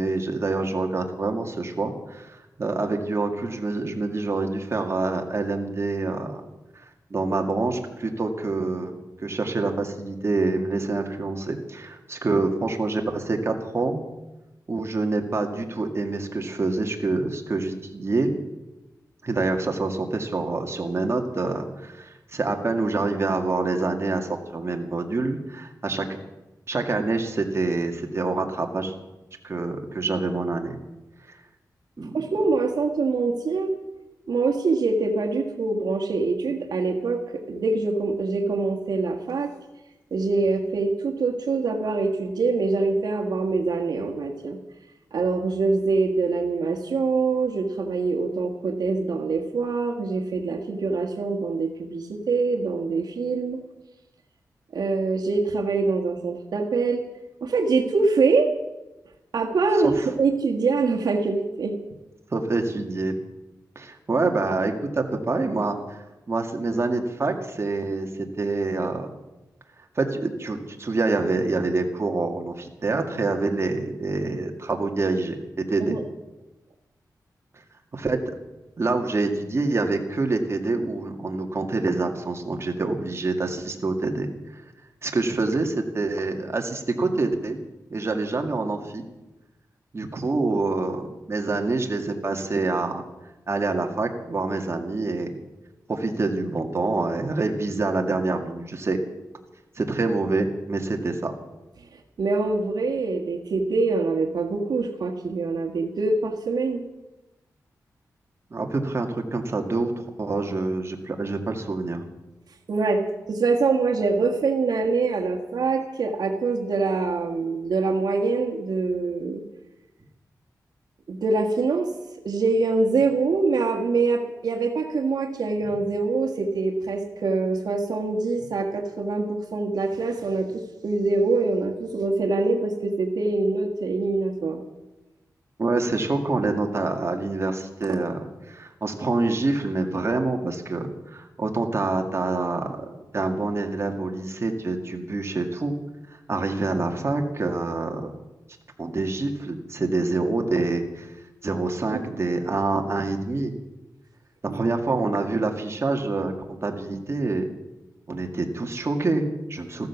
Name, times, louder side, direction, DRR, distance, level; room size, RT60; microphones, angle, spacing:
voice 1, 0.0-6.4 6.8-6.9 7.1-14.0 14.7-18.3 19.2-26.1 26.7-28.9 29.4-30.8 31.3-31.4 32.0-32.2 62.3-63.2 63.8-66.0 66.3-68.1 68.4-69.1 70.0-75.4 75.7-76.0 77.9-78.2 78.8-84.6 85.0-87.6 87.9-89.0 89.9-93.0 93.5-95.3 95.9-99.0 99.8-101.3 108.5-112.0 135.6-145.7 146.3-148.1 148.8-151.1 151.4-153.5 154.5-157.5 158.1-159.9, right 3 dB, 40° right, 3 dB, 2.1 m, -26 dB
voice 2, 32.1-33.7 34.3-37.2 37.5-39.5 40.1-44.6 45.1-53.6 54.7-57.0 57.4-58.5 59.3-61.7 75.8-76.0 102.2-106.8 112.7-113.0 113.3-119.4 121.1-121.9 122.2-134.6 151.9-152.0, right 3 dB, 80° right, 2 dB, 1.6 m, -24 dB
15.0 x 13.0 x 7.1 m, 1.0 s
wide cardioid pair, 85°, 7 cm